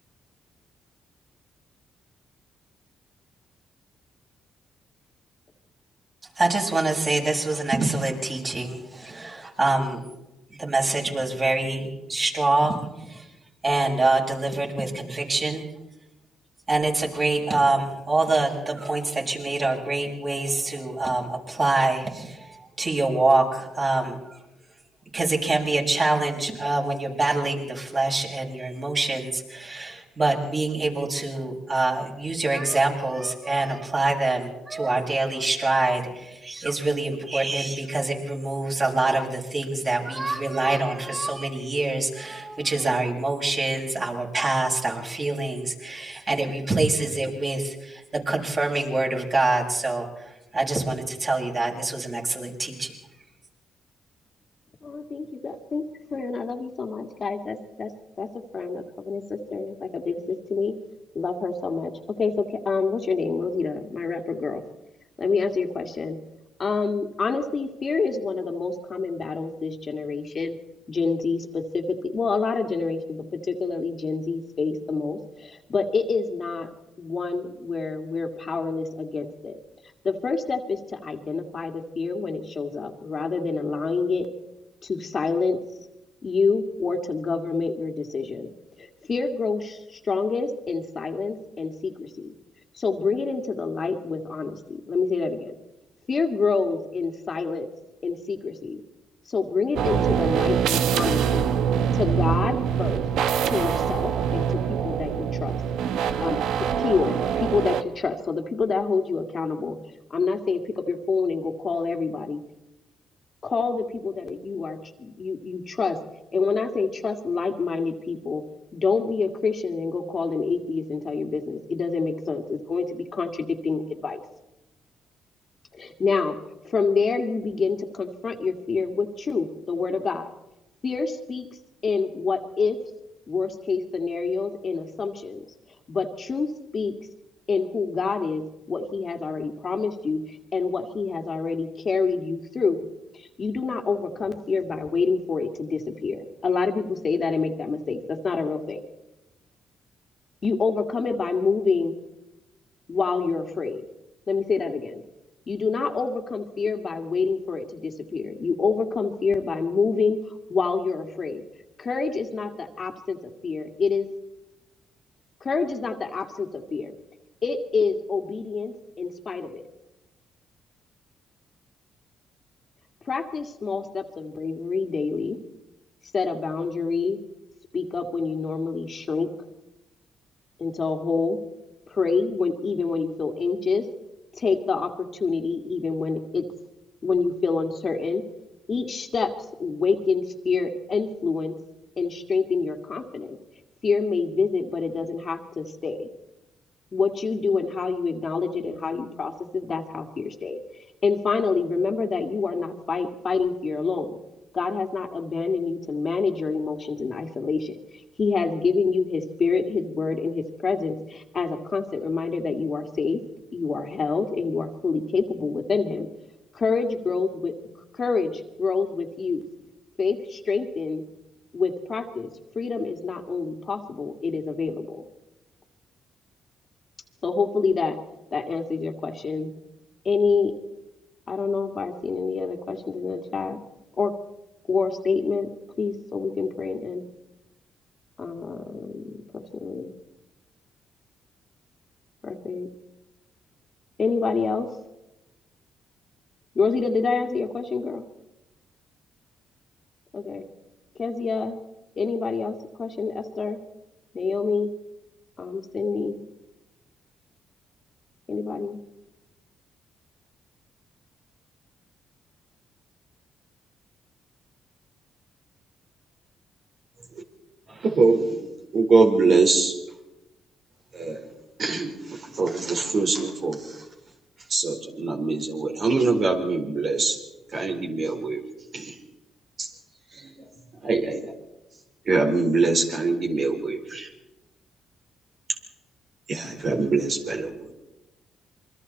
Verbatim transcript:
I just want to say this was an excellent teaching. Um, the message was very strong and uh, delivered with conviction. And it's a great, um, all the, the points that you made are great ways to um, apply to your walk, um, because it can be a challenge uh, when you're battling the flesh and your emotions, but being able to uh, use your examples and apply them to our daily stride is really important, because it removes a lot of the things that we've relied on for so many years, which is our emotions, our past, our feelings, and it replaces it with the confirming word of God. So I just wanted to tell you that this was an excellent teaching. Oh, thank you. Thanks, friend. I love you so much, guys. That's that's that's a friend, a covenant sister. It's like a big sis to me. Love her so much. Okay, so um, what's your name? Rosita, my rapper girl. Let me answer your question. Um, honestly, fear is one of the most common battles this generation, Gen Z specifically, well, a lot of generations, but particularly Gen Z face the most. But it is not one where we're powerless against it. The first step is to identify the fear when it shows up, rather than allowing it to silence you or to government your decision. Fear grows strongest in silence and secrecy. So bring it into the light with honesty. Let me say that again. Fear grows in silence and secrecy. So bring it into the light with honesty. To God first, to yourself, and to people that you trust. Um, to people that you trust. So the people that hold you accountable. I'm not saying pick up your phone and go call everybody. Call the people that you are you you trust. And when I say trust like-minded people, don't be a Christian and go call an atheist and tell your business. It doesn't make sense. It's going to be contradicting advice. Now, from there, you begin to confront your fear with truth, the word of God. Fear speaks in what ifs, worst case scenarios, and assumptions. But truth speaks in who God is, what he has already promised you, and what he has already carried you through. You do not overcome fear by waiting for it to disappear. A lot of people say that and make that mistake. That's not a real thing. You overcome it by moving while you're afraid. Let me say that again. You do not overcome fear by waiting for it to disappear. You overcome fear by moving while you're afraid. Courage is not the absence of fear. It is, courage is not the absence of fear. It is obedience in spite of it. Practice small steps of bravery daily. Set a boundary. Speak up when you normally shrink into a hole. Pray when even when you feel anxious. Take the opportunity even when it's when you feel uncertain. Each step wakens fear influence and strengthen your confidence. Fear may visit, but it doesn't have to stay. What you do and how you acknowledge it and how you process it, that's how fear stays. And finally, remember that you are not fight, fighting fear alone. God has not abandoned you to manage your emotions in isolation. He has given you his spirit, his word, and his presence as a constant reminder that you are safe, you are held, and you are fully capable within him. Courage grows with courage grows with use. Faith strengthens with practice. Freedom is not only possible, it is available. So hopefully that, that answers your question. Any, I don't know if I've seen any other questions in the chat or or statement, please, so we can pray and um, personally. Perfect. Anybody else? Rosita, did I answer your question, girl? Okay. Kezia, anybody else question? Esther, Naomi, um, Cindy, anybody? Oh, God bless uh, Prophet Susan for such an amazing word. How many of you have been blessed? Kindly be aware. Aye, aye, aye. You have been blessed, kindly be aware. Yeah, if you have been blessed by the word.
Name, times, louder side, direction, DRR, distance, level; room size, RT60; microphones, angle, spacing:
voice 1, 6.4-10.0 10.5-13.3 13.6-15.6 16.7-24.4 25.1-53.0, right 2 dB, 30° right, -1 dB, 7.3 m, -25 dB
voice 2, 54.8-55.8 56.1-57.9 58.2-58.3 58.5-60.7 61.1-64.6 65.2-66.2 66.6-70.6 70.9-76.7 77.0-79.6 80.0-84.3 84.8-85.6 86.2-88.5 88.8-92.3 92.7-95.5 96.1-97.7 98.0-98.8 99.3-101.5 101.9-103.0 103.4-105.6 106.2-109.8 110.1-112.4 113.4-116.0 116.3-118.4 118.7-124.2 125.7-126.4 126.6-130.3 130.8-131.5 131.8-132.8 133.3-135.4 135.9-137.0 137.5-142.8 143.1-148.8 150.4-152.0 152.9-153.8 154.3-155.0 155.5-160.2 160.5-161.4 161.8-163.2 163.4-164.1 165.4-166.9 167.4-169.6 173.1-175.4 176.1-177.2 177.7-179.3 180.6-181.4 181.9-183.8 184.3-186.4 187.0-188.2 188.7-189.3 189.6-191.5 192.0-193.4 193.8-196.1 196.9-200.6 201.0-204.2 204.5-213.2 213.5-216.1 216.5-217.5 217.9-219.4 220.0-221.0 221.5-222.3 222.6-225.0 227.2-228.0 228.3-229.5 230.0-230.5 231.3-233.6 234.0-234.1 234.7-235.5 235.8-237.0 238.2-239.9 242.2-242.7 244.0-244.7 246.5-248.0 250.1-250.5 251.0-251.6 252.0-253.6 254.1-254.7 255.4-256.2 258.3-258.8, left 4 dB, 40° left, 4 dB, 2.3 m, -27 dB
sound 1, 99.8-107.8, right 8 dB, 85° right, 1.1 m, -24 dB
voice 3, 267.7-269.8 270.9-271.3 271.6-273.8 274.5-277.2 277.5-278.4 278.7-279.0 279.6-279.7 280.1-280.3 280.8-281.2 282.1-284.1 286.3-287.7, right 3 dB, 50° right, 2 dB, 4.4 m, -23 dB
28.0 x 24.0 x 4.3 m, 0.98 s
cardioid pair, 90°, 0 cm